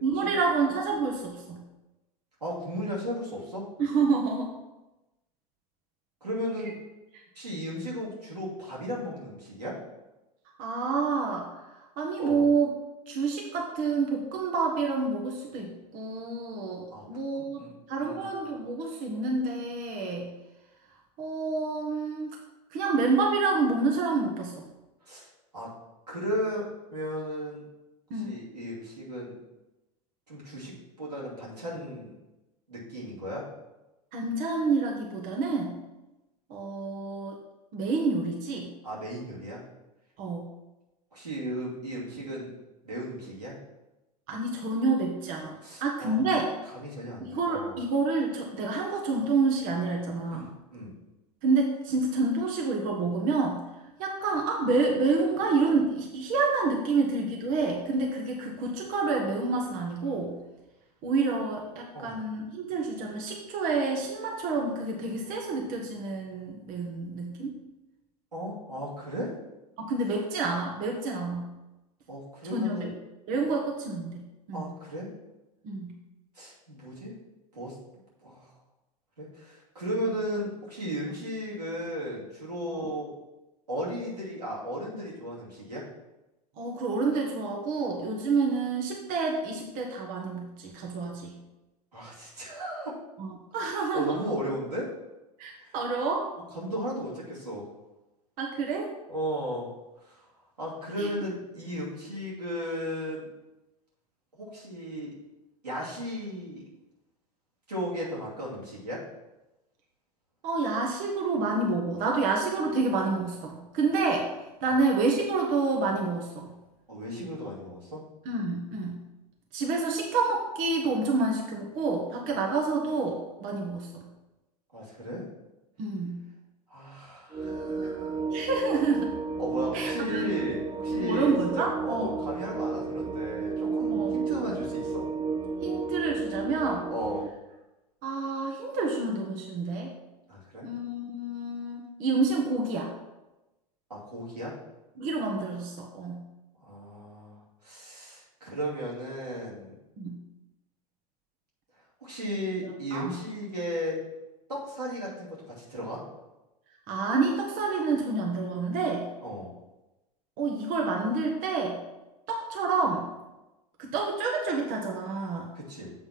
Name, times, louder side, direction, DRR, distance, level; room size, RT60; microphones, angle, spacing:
voice 1, 0.0-1.6 3.8-4.5 7.1-7.2 10.6-11.6 12.0-12.7 13.1-17.6 17.9-20.3 21.2-22.4 22.7-24.5 28.1-28.3 34.1-35.7 36.5-37.4 37.7-38.7 40.2-40.5 44.3-46.5 47.2-50.4 51.4-53.6 54.0-60.3 61.0-67.5 69.8-71.5 72.5-72.9 73.3-74.2 74.5-74.6 75.6-75.9 82.7-82.9 86.6-91.3 93.2-94.2 95.4-96.2 98.4-98.9 101.0-101.3 110.4-114.3 114.6-116.5 118.2-118.9 119.5-124.0 125.8-126.2 128.3-129.1 129.7-130.3 130.9-132.1 133.9-134.1 135.6-136.8 138.0-139.9 140.6-142.9 145.0-146.2 150.0-150.2 152.6-153.1 156.9-159.0 160.4-161.8 162.3-163.1 163.8-165.5, right 3 dB, 45° right, 0 dB, 1.2 m, -28 dB
voice 2, 2.4-3.6 6.2-6.7 7.3-9.8 12.2-12.5 16.9-17.0 17.5-17.7 18.0-18.3 25.0-25.7 26.1-27.6 28.2-29.4 30.3-30.7 31.0-32.1 32.7-33.4 38.8-39.6 41.1-42.5 42.8-43.6 45.6-46.3 46.7-47.7 50.3-50.9 61.9-62.2 68.3-69.3 72.1-72.9 74.5-75.1 76.3-77.1 77.5-77.7 78.2-78.5 79.2-83.1 83.7-85.8 91.9-93.0 93.6-94.9 96.5-97.7 99.1-99.7 100.0-100.1 100.6-103.3 104.4-105.1 105.6-106.6 107.7-109.0 114.6-114.7 116.9-118.0 124.7-125.2 126.7-128.1 129.4-135.0 136.9-137.3 140.3-140.6 143.9-144.5 146.6-147.4 147.6-149.7 152.0-154.0 154.5-156.0 159.2-159.5 165.5-165.9, equal, 90° right, -6 dB, 2.6 m, -35 dB
sound 1, 127.3-137.3, right 4 dB, 20° right, 0.5 m, -32 dB
7.8 x 3.9 x 5.7 m, 1.0 s
figure-of-eight pair, 90°, 20 cm